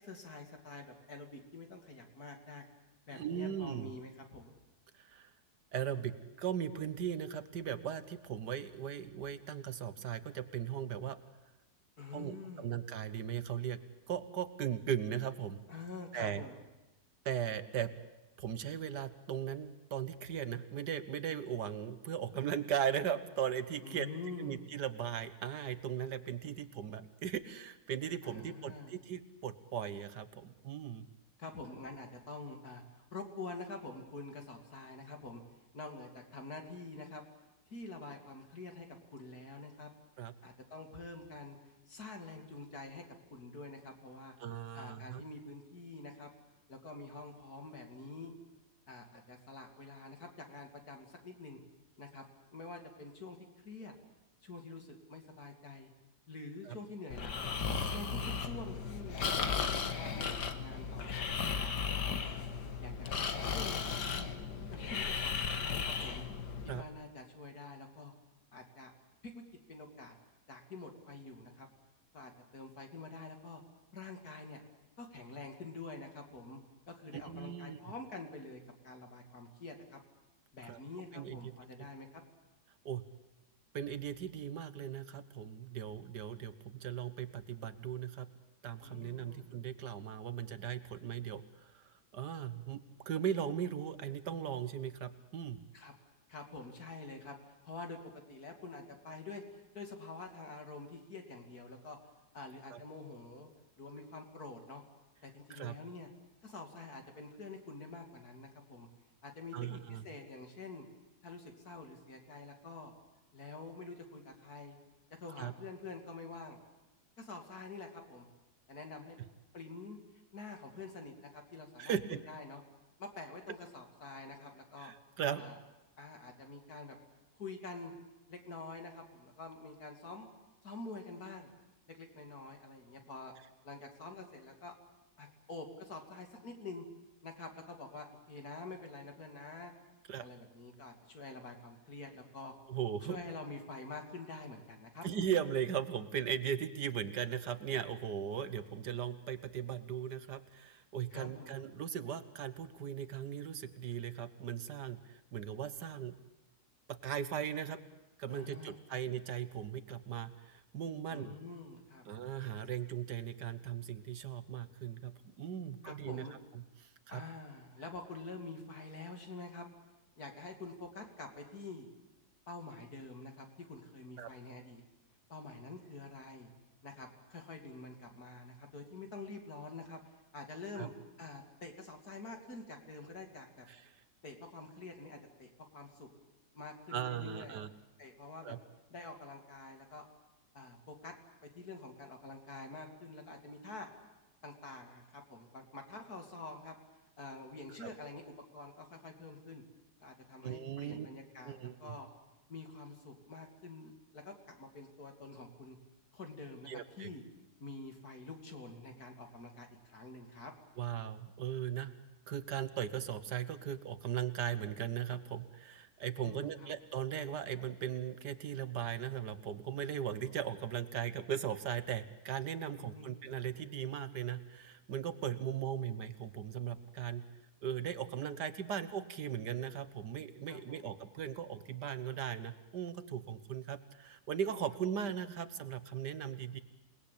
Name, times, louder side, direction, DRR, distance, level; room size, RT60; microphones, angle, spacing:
voice 1, 0.0-2.7 3.1-4.6 5.9-6.1 12.0-12.7 15.7-16.6 23.8-24.6 28.2-29.0 31.4-35.4 35.7-37.2 37.7-39.9 40.4-43.0 43.3-44.3 44.7-46.3 46.7-48.3 48.9-51.6 52.0-53.9 54.4-55.9 56.3-57.5 57.9-61.2 61.6-62.2 62.8-64.3 64.7-66.2 66.6-68.1 68.5-68.9 69.2-69.4 69.7-70.1 70.5-71.7 72.1-73.6 73.9-74.6 75.0-76.6 76.9-80.0 80.5-82.2 88.8-89.5 95.7-95.9 96.3-102.0 102.3-103.5 103.8-104.8 105.2-106.1 106.4-108.9 109.2-110.9 111.2-112.9 113.3-114.8 115.2-116.6 117.2-118.3 118.7-119.2 119.5-120.0 120.3-122.6 123.0-124.9 125.4-125.6 126.0-127.0 127.4-127.9 128.3-130.3 130.6-131.5 131.9-133.3 133.6-134.7 135.2-136.9 137.2-139.7 140.2-142.5 143.1-145.1 151.1-151.6 158.3-159.0 161.1-162.0 165.8-166.4 167.1-169.7 170.2-171.9 172.5-174.8 175.3-176.5 176.8-180.9 181.2-183.7 184.2-186.1 186.5-187.6 188.0-188.6 188.9-190.0 190.5-191.1 191.4-193.9 194.4-196.7 197.2-199.6 200.0-202.1 202.5-205.8 206.1-207.2 207.6-210.5 216.2-216.5 222.7-223.2 230.5-230.9, left 3 dB, 65° left, 4 dB, 3.1 m, -47 dB
voice 2, 3.1-3.9 5.0-5.3 5.7-11.2 12.1-13.8 14.1-15.6 16.1-16.4 17.2-17.9 18.4-24.1 24.4-31.1 40.2-40.3 44.4-45.2 56.7-56.8 66.7-66.8 77.1-77.8 80.7-80.8 81.1-81.5 81.8-81.9 82.8-83.0 83.7-88.3 88.6-91.8 92.1-95.6 102.7-102.8 105.5-105.8 109.5-110.0 115.4-115.5 121.8-122.2 124.8-125.4 140.1-140.3 142.7-143.3 145.0-156.1 157.0-157.8 158.2-161.3 162.0-166.3 166.5-167.2 174.2-174.3 180.8-180.9 183.7-183.8 186.9-187.7 188.4-188.6 197.8-197.9 200.4-201.1 201.4-202.0 206.7-207.1 210.8-211.9 212.3-227.2 227.6-236.6, right 9 dB, 80° right, 12 dB, 1.7 m, -38 dB
Breathing, 57.1-66.8, left 6 dB, 85° left, 2.0 m, -36 dB
28.0 x 19.5 x 8.5 m, 1.0 s
omnidirectional pair, 1.8 m